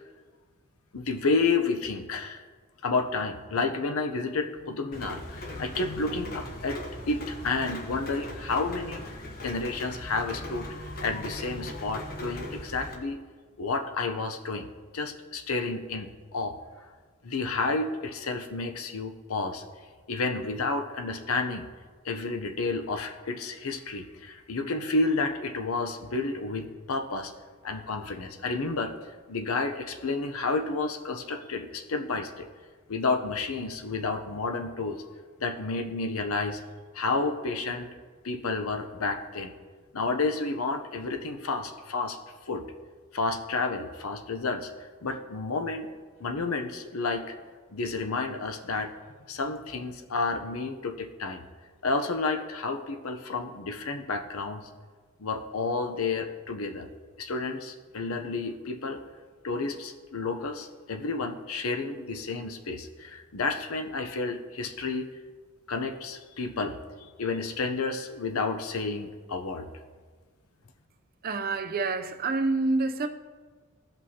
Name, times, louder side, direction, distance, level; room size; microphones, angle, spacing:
voice 1, 0.9-2.4 2.8-9.0 9.4-13.2 13.6-16.6 17.2-19.6 20.1-21.7 22.0-27.3 27.6-28.9 29.3-32.5 32.9-35.1 35.4-36.6 36.9-37.9 38.2-39.5 39.9-42.2 42.5-42.6 43.1-45.9 46.2-47.3 47.7-48.9 49.3-51.4 51.8-54.7 55.2-56.9 57.2-59.0 59.4-65.1 65.7-66.8 67.2-69.7, left 3 dB, 75° left, 0.7 m, -30 dB
Rain, 4.9-12.9, left 1 dB, 45° left, 1.1 m, -39 dB
voice 2, 71.2-73.1, right 3 dB, 45° right, 0.6 m, -27 dB
16.0 x 5.3 x 2.8 m
head